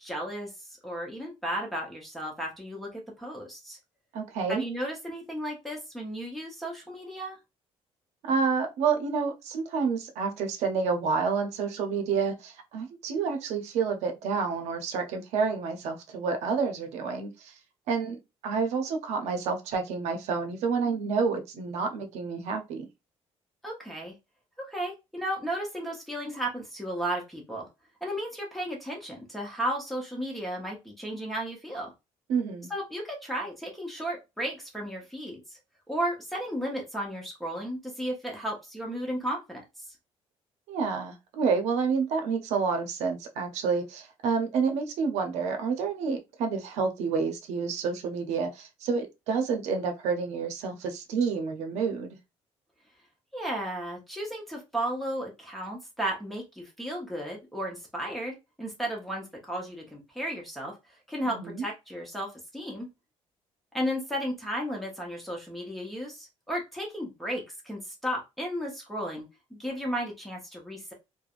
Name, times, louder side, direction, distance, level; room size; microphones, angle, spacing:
voice 1, 0.0-3.8 4.5-7.4 23.6-24.1 24.6-27.7 28.0-31.9 32.7-35.6 35.9-39.6 39.9-40.0 53.3-60.7 61.1-62.9 63.7-69.2 69.5-70.9, equal, ahead, 0.8 m, -34 dB
voice 2, 4.1-4.6 8.2-17.5 17.9-18.2 18.4-22.9 32.3-32.7 40.7-52.2 61.2-61.6, right 5 dB, 85° right, 0.7 m, -29 dB
3.3 x 2.1 x 2.4 m
cardioid pair, 170°, 11 cm